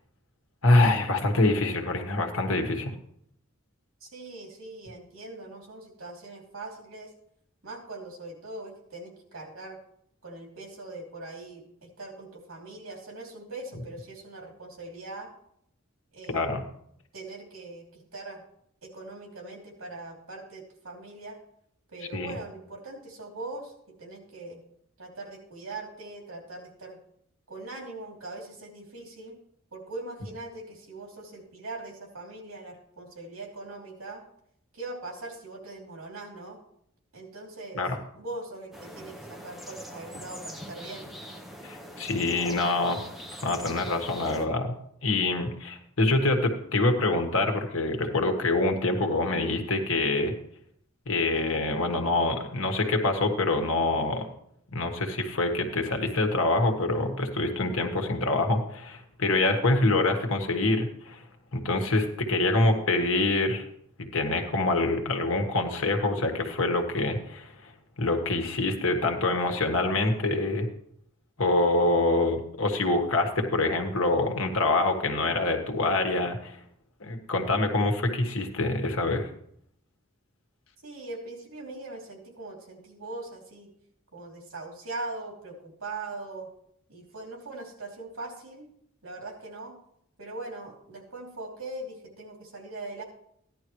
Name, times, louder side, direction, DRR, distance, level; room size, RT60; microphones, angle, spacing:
voice 1, 0.6-2.9 16.3-16.6 22.1-22.4 37.7-38.0 41.7-43.0 43.4-44.7 45.0-50.3 51.0-54.3 54.7-61.2 61.5-63.6 64.0-67.5 68.0-70.7 71.4-76.6 77.0-79.3, left 2 dB, 75° left, 4 dB, 1.6 m, -25 dB
voice 2, 4.0-7.1 7.6-9.8 10.2-15.3 16.1-16.6 17.1-18.4 18.8-21.4 21.9-23.7 24.0-24.6 25.0-27.0 27.5-29.4 29.7-34.2 34.7-36.6 37.1-37.9 38.1-41.1 80.8-83.7 84.1-86.5 86.9-88.7 89.0-89.8 90.2-93.0, right 2 dB, 80° right, 1 dB, 2.9 m, -41 dB
sound 1, 38.7-44.5, equal, ahead, 0.8 m, -42 dB
15.0 x 11.0 x 3.1 m, 0.70 s
head